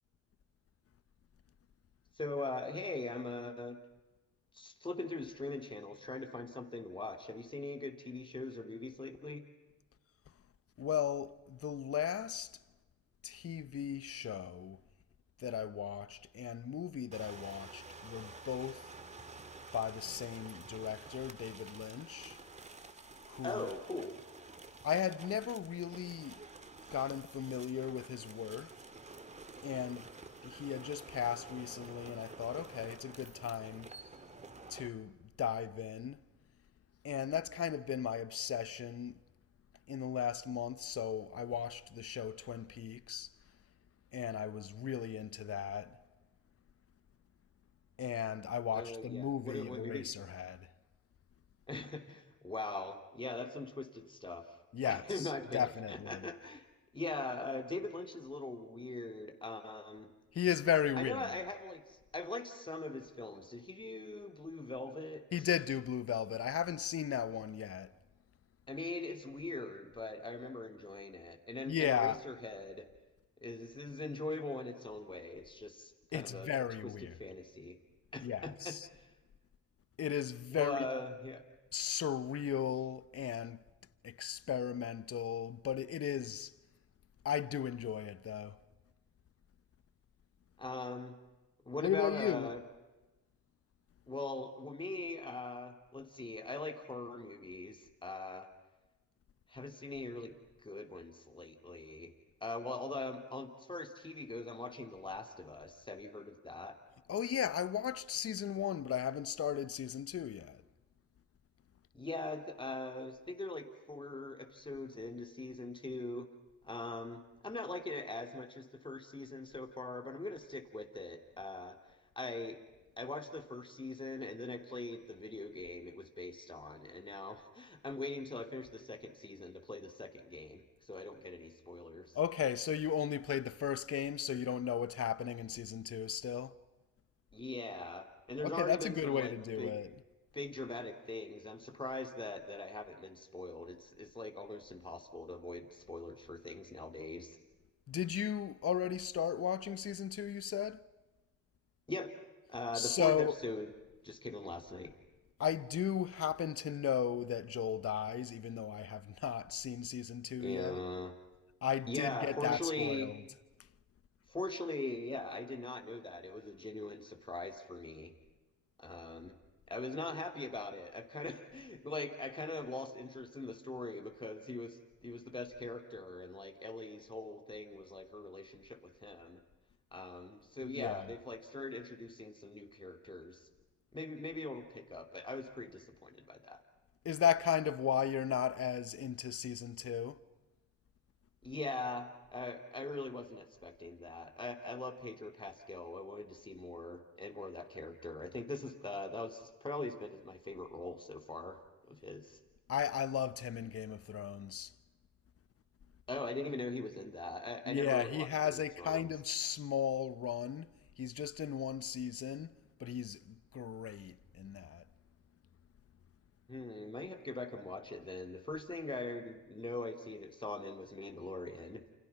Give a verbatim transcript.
So, uh, hey, I'm uh, flipping through the streaming channels trying to find something to watch. Have you seen any good T V shows or movies lately? Well, the last T V show that I watched and movie that I watched were both by the same director, David Lynch, who Oh, cool. I had never really gotten familiar with his work, and he had just passed recently, and I thought, okay, it's a good time to dive in. And that's kind of been my obsession in the last month. So I watched the show Twin Peaks, and I was really into that. And I watched Uh, the yeah. What, movie what movie? Eraserhead. Wow. Yeah, that's some twisted stuff, in Yes, my opinion. definitely. Yeah, uh, David Lynch is a little weird. Um, He is very I know I weird. have like I've liked some of his films. Did he do Blue Velvet? He did do Blue Velvet. I haven't seen that one yet. I mean, it's weird, but I remember enjoying it. And then and Yeah, Eraserhead is is enjoyable in its own way. It's just kind it's of a, a very twisted weird. fantasy. Yes. It is Well, very uh, yeah. surreal and experimental, but it, it is. I do enjoy it though. Um, what What about about you? uh? Well, with me, uh, let's see. I like horror movies. Uh, haven't seen any really good ones lately. Uh, well, although um, as far as T V goes, I'm watching The Last of Us. Have you heard of that? Oh yeah, I watched season one, but I haven't started season two yet. Yeah, th- uh, I think they're like four episodes into season two. Um, I'm not liking it as much as the first season so far, but I'm gonna stick with it. Uh, I I watched the first season and then I played the video game it was based on, and now I'm waiting until I finish the second season to play the second game, so I don't get any spoilers. Okay, so you only played the first game, so you don't know what's happening in season two still? Yeah, and there's Okay, already that's a been good some way to like do big, it. big dramatic things. I'm surprised that that I haven't been spoiled. It's it's like almost impossible to avoid spoilers for things nowadays. Did you already start watching season two, you said? Yep, uh, the fourth So episode just came in last night. I do happen to know that Joel dies, even though I have not seen season two yet. Yeah, I did yeah. get that spoiled. Fortunately, fortunately, yeah, I did not know that. It was a genuine surprise for me. Um, I was not happy about it. I kind of like I kind of lost interest in the story because he was he was the best character, and like Ellie's whole thing was like her relationship with him. Um, so yeah, Yeah. they've like started introducing some new characters. Maybe maybe it'll pick up, but I was pretty disappointed by that. Is that kind of why you're not as into season two? Yeah, I, I really wasn't expecting that. I, I love Pedro Pascal. I wanted to see more and more of that character. I think this is uh, that was probably has been my favorite role so far of his. I, I loved him in Game of Thrones. Oh, I didn't even know he was in that. I, I never Yeah, really he watched has Game a of kind of Thrones. small run. He's just in one season, but he's great in that. Hmm, might have to go back and watch it then. The first thing I know I seen it saw him in was Mandalorian.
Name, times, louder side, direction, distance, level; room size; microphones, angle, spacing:
voice 1, 2.2-3.8 4.5-9.5 23.4-24.2 48.7-50.1 51.7-54.6 54.8-56.6 56.9-60.1 61.0-65.5 68.7-72.9 73.4-76.5 76.8-77.8 78.1-79.1 80.6-81.4 90.6-91.1 91.6-92.6 94.1-98.5 99.5-102.1 102.4-106.8 111.9-116.3 116.6-122.6 123.0-132.2 137.3-139.7 140.3-147.4 151.9-152.1 152.5-153.7 154.0-154.9 160.4-161.2 161.9-163.1 164.3-168.1 168.8-169.3 169.7-179.4 179.9-183.5 183.9-186.6 191.4-201.6 201.9-202.4 206.1-209.1 216.5-221.8, left 2 dB, 15° left, 3.1 m, -42 dB
voice 2, 10.8-12.6 13.2-14.8 15.4-18.8 19.7-22.4 23.3-23.7 24.8-26.4 26.9-28.7 29.6-30.1 30.4-33.9 34.7-36.2 37.0-39.2 39.9-43.3 44.1-46.0 48.0-50.7 54.7-56.2 60.3-61.2 65.3-67.9 71.7-72.2 76.1-77.2 78.2-78.9 80.0-80.9 81.7-83.6 84.0-86.5 87.2-88.6 91.8-92.5 107.1-110.6 132.1-136.5 138.4-140.0 147.9-150.8 152.7-153.3 155.4-160.8 161.6-163.3 180.6-181.1 187.0-190.2 202.7-204.7 207.7-210.7 211.0-212.5 212.8-214.8, left 9 dB, 50° left, 1.0 m, -36 dB
sound 1, 17.1-34.9, right 3 dB, 25° right, 2.3 m, -51 dB
29.5 x 28.5 x 5.9 m
cardioid pair, 90°, 30 cm